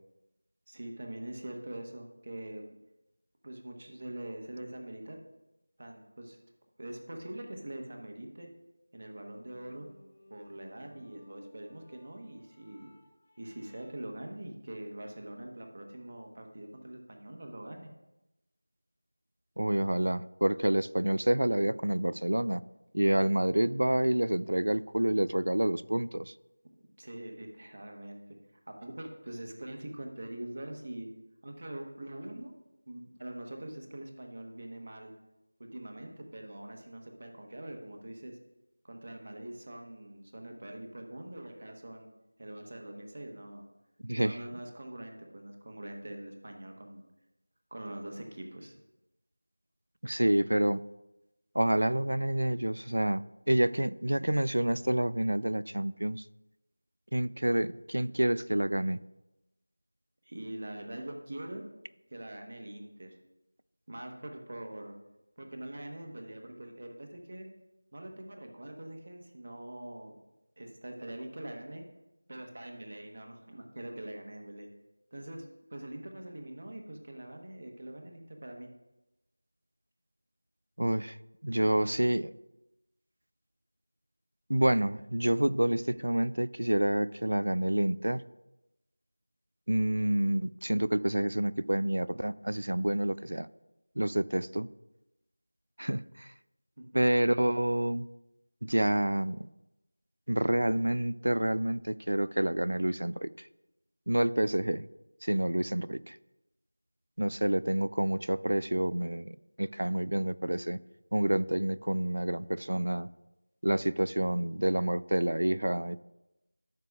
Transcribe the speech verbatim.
Sí, también es cierto eso, que pues muchos se les, se les amerita, tan, pues es posible que se les amerite en el Balón de Oro por la edad y eso, esperemos que no, y si, y si sea que lo gane y que el Barcelona el, la próximo partido contra el Español no lo gane. Uy, ojalá, porque el Español se deja la vida con el Barcelona y al Madrid va y les entrega el culo y les regala los puntos. Sí, literalmente. Aparte, pues es clásico entre ellos dos y aunque lo, lo bueno mm, para nosotros es que el español viene mal últimamente, pero aún así no se puede confiar, porque como tú dices, contra el Madrid son, son el peor equipo del mundo y acá son el Barça del dos mil seis, no, no, no, no es congruente, pues no es congruente el español con, con los dos equipos. Sí, pero ojalá lo ganen ellos, o sea, y ya que, ya que mencionaste la final de la Champions, ¿quién quiere, quién quieres que la gane? Y la verdad yo quiero que la gane el Inter. Más por, por, porque no la gane Dembélé, porque el, el P S G no le tengo rencor al P S G, sino está, estaría bien que la gane, pero está Dembélé y no, no quiero que la gane Dembélé. Entonces, pues el Inter nos eliminó y pues que la gane, que lo gane el Inter para mí. Uy, Y yo para sí, ti, bueno, yo futbolísticamente quisiera que la gane el Inter. Mm, siento que el P S G es un equipo de mierda, así sean buenos, lo que sea, los detesto. Pero ya realmente, realmente quiero que la gane Luis Enrique. No el P S G, sino Luis Enrique. No sé, le tengo con mucho aprecio, me, me cae muy bien, me parece un gran técnico, una gran persona. La situación de la muerte de la hija,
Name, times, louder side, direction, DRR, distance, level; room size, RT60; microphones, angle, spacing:
voice 1, 0.7-2.8 3.4-5.2 5.8-6.4 6.8-8.5 8.9-9.9 10.3-12.9 13.4-17.9 27.0-28.2 28.7-31.1 31.4-32.5 32.9-35.1 35.6-38.4 38.8-42.1 42.4-43.6 44.2-47.0 47.7-48.7 60.2-61.6 62.1-63.1 63.9-65.0 65.4-67.5 67.9-70.1 70.6-71.8 72.3-74.7 75.1-78.7 81.6-82.1 96.8-97.0, right 1 dB, 30° right, 3 dB, 1.1 m, -43 dB
sound 1, 9.2-14.2, left 1 dB, 20° left, 1.7 m, -58 dB
voice 2, 19.6-22.6 22.9-26.3 44.0-44.4 50.0-50.8 51.5-56.2 57.1-59.0 80.8-81.2 81.4-82.3 84.5-88.2 89.7-93.5 94.0-94.7 95.8-96.3 96.9-98.1 98.6-99.5 100.3-103.3 104.1-104.8 105.2-106.2 107.2-110.8 111.1-113.1 113.6-116.0, right 1 dB, 90° right, 18 dB, 0.4 m, -28 dB
13.5 x 6.7 x 2.4 m, 0.95 s
figure-of-eight pair, 180°, 0 cm